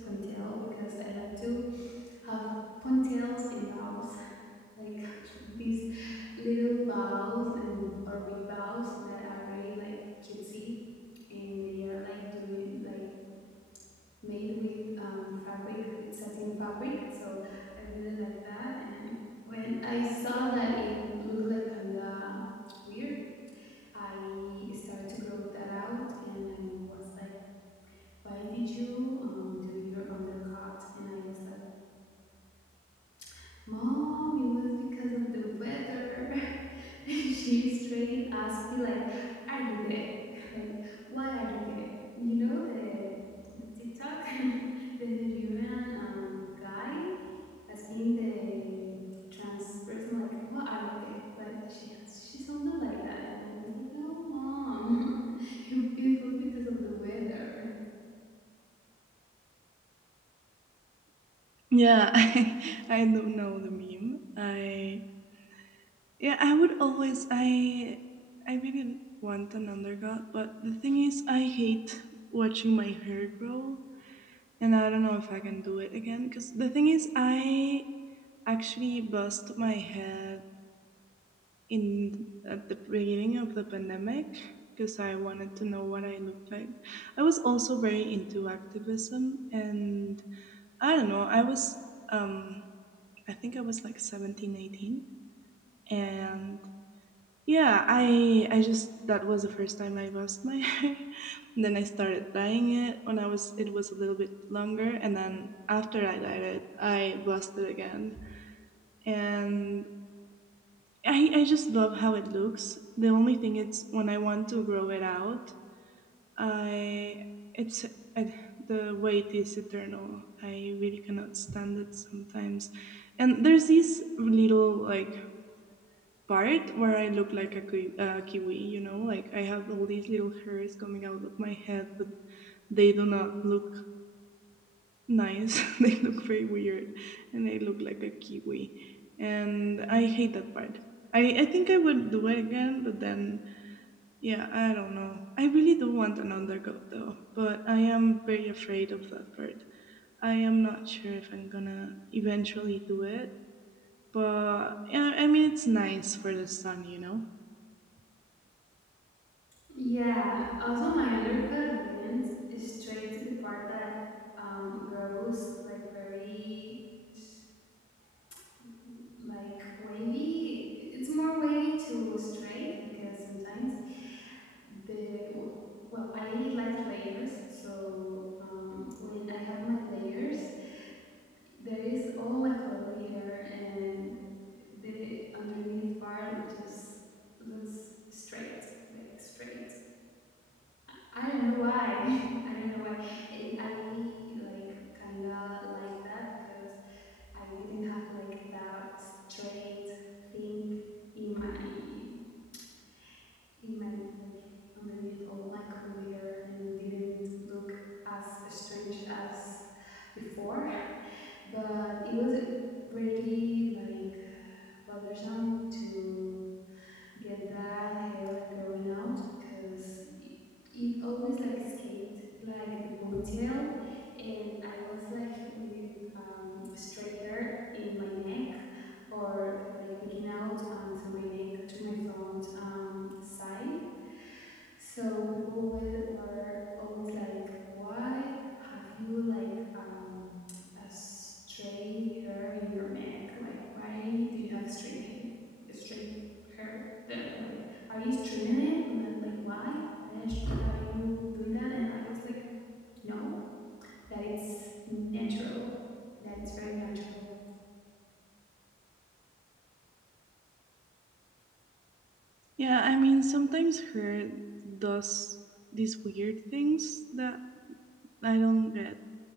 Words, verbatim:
ponytail because I like to have ponytails in bows, like these little bows and or big bows that are very like cutesy, and they are like doing like made with um, fabric, with satin fabric. So I really like that. And when I saw that it looked like kinda weird, I started to grow that out, and I was like, why did you um, do your undercut? And I was like, Mom, it was because of the weather. And she straight asked me like, are you gay? Like, why are you gay? You know the the TikTok, the Nigerian um, guy asking the trans person like, what are you gay? Like she she sounded like that, and I was like, no, Mom, it, it was because of the weather. Yeah, I, I don't know the meme. I Yeah, I would always I I really want an undercut, but the thing is I hate watching my hair grow, and I don't know if I can do it again because the thing is I actually bust my head in at the beginning of the pandemic because I wanted to know what I looked like. I was also very into activism, and I don't know, I was um I think I was like seventeen, eighteen, and yeah, I I just that was the first time I lost my hair. And then I started dyeing it when I was it was a little bit longer, and then after I dyed it, I lost it again. And I I just love how it looks. The only thing is when I want to grow it out, I it's I, the wait is eternal. I really cannot stand it sometimes. And there's this little like part where I look like a ki- uh, kiwi, you know, like I have all these little hairs coming out of my head, but they do not look nice. They look very weird, and they look like a kiwi. And I hate that part. I, I think I would do it again, but then, yeah, I don't know. I really do want an undercoat though, but I am very afraid of that part. I am not sure if I'm gonna eventually do it, but yeah, I mean, it's nice for the sun, you know? Yeah, also my undercut went straight to the part that um, grows like very like wavy. It's more wavy to straight because sometimes the well I like layers. So um, when I have my layers, there is all my curly hair, and the underneath part just looks straight, like straight. I don't know why. I don't know why. And I like kind of like that because I didn't have like that straight thing in my in my like underneath all my curly hair, and it didn't look as strange as before. But it was really like bothersome to get that hair like growing out because it, it always like escaped like the ponytail, and I was like with um, straight hair in my neck, or like peeking out um, through my neck to my front um, side. So people were, were always like, why have you like um, a straight hair in your neck? Like, why do you have straight hair, straight hair there? Like, are you trimming it? Like, like, why? Why are sh- are you doing that? And I was like, no, that it's natural. That it's very natural. Yeah, I mean, sometimes her does these weird things that I don't get.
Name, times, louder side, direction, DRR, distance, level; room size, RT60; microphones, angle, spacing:
voice 1, 0.0-2.5 2.8-4.3 4.7-9.9 10.2-10.8 11.3-13.0 14.2-19.2 19.5-22.4 22.8-23.1 23.6-27.3 28.2-31.6 33.3-40.0 40.3-41.8 42.2-43.1 43.5-47.1 47.7-49.0 49.3-57.7 159.7-163.9 164.4-166.8 167.1-167.4 168.6-175.5 175.9-180.9 181.6-184.2 184.7-186.9 187.4-187.8 188.1-188.5 188.9-189.6 191.1-198.3 198.5-200.0 200.3-200.6 201.1-202.2 202.9-203.2 203.6-204.3 204.7-207.6 208.0-212.5 212.8-216.4 216.7-220.3 220.7-222.0 222.4-237.4 237.7-239.5 239.7-240.4 240.8-245.3 245.7-246.1 246.5-246.8 247.1-252.4 253.0-253.3 253.8-255.7 256.2-257.3, equal, 90° left, -7 dB, 3.8 m, -36 dB
voice 2, 61.7-65.0 66.2-68.0 68.5-69.0 69.2-72.0 72.3-73.8 74.0-74.2 74.6-77.9 78.5-80.4 81.7-84.5 84.8-90.5 90.8-91.7 92.1-92.6 93.3-95.0 95.9-96.6 97.5-108.5 109.1-109.8 111.0-115.4 116.4-117.2 117.5-125.3 126.3-133.6 135.1-138.9 139.2-140.8 141.1-143.7 144.2-149.6 150.2-153.3 154.1-157.3 262.6-265.4 265.7-267.4 268.2-269.0, right 4 dB, 40° right, 9 dB, 0.3 m, -29 dB
13.5 x 12.5 x 5.4 m, 2.1 s
head